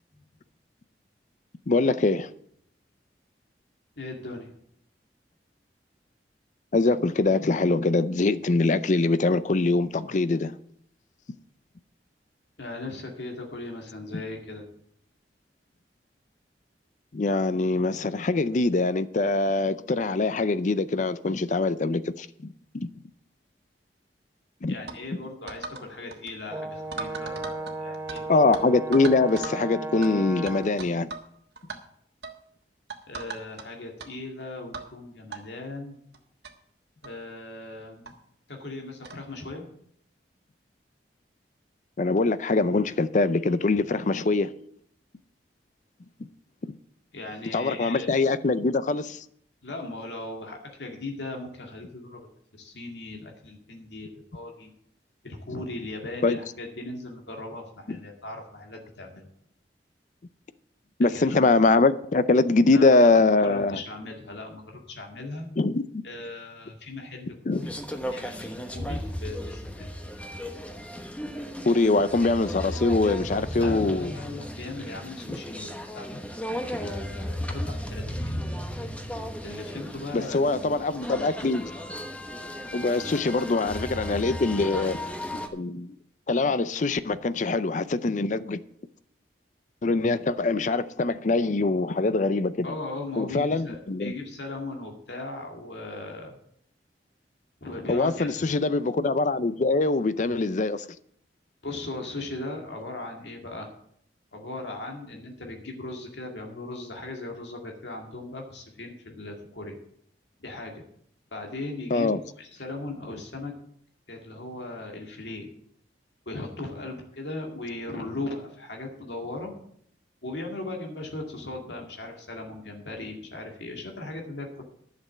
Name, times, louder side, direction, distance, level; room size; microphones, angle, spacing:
voice 1, 1.7-2.3 6.7-10.6 17.1-22.9 24.6-24.8 28.3-31.1 42.0-44.5 47.5-49.2 56.2-56.4 57.9-58.0 61.0-63.8 65.6-65.8 67.5-67.6 71.7-74.1 80.1-81.7 82.7-85.0 85.5-85.9 86.3-88.6 89.8-92.7 93.2-94.1 97.9-100.8 111.9-112.2, left 3 dB, 45° left, 0.5 m, -23 dB
voice 2, 4.0-4.5 12.6-14.6 24.7-28.2 33.1-36.0 37.0-38.1 38.5-39.6 47.1-48.1 49.6-52.3 52.5-54.7 55.2-59.2 61.1-61.6 62.7-65.5 66.0-67.7 68.1-69.9 72.0-72.2 73.6-76.2 76.6-78.5 79.4-80.6 92.6-96.4 97.6-98.4 101.6-103.7 104.3-109.8 110.4-110.8 111.3-113.5 114.1-115.5 116.3-119.5 120.2-124.6, left 2 dB, 80° left, 2.2 m, -38 dB
sound 1, 24.9-25.0 25.5-25.9 26.1-26.3 26.9-28.2 28.5-28.6 28.9-29.6 30.0-30.1 30.5-31.3 31.6-31.8 32.2-32.4 32.9-33.7 34.0-34.1 34.7-34.9 35.3-35.4 36.1-36.2 36.4-36.5 37.0-37.2 38.1-38.2 39.0-39.2, right 4 dB, 75° right, 1.4 m, -38 dB
Brass instrument, 26.5-30.9, right 2 dB, 15° right, 1.0 m, -35 dB
sound 2, 67.5-85.5, equal, 10° left, 0.9 m, -35 dB
11.0 x 6.7 x 7.4 m
head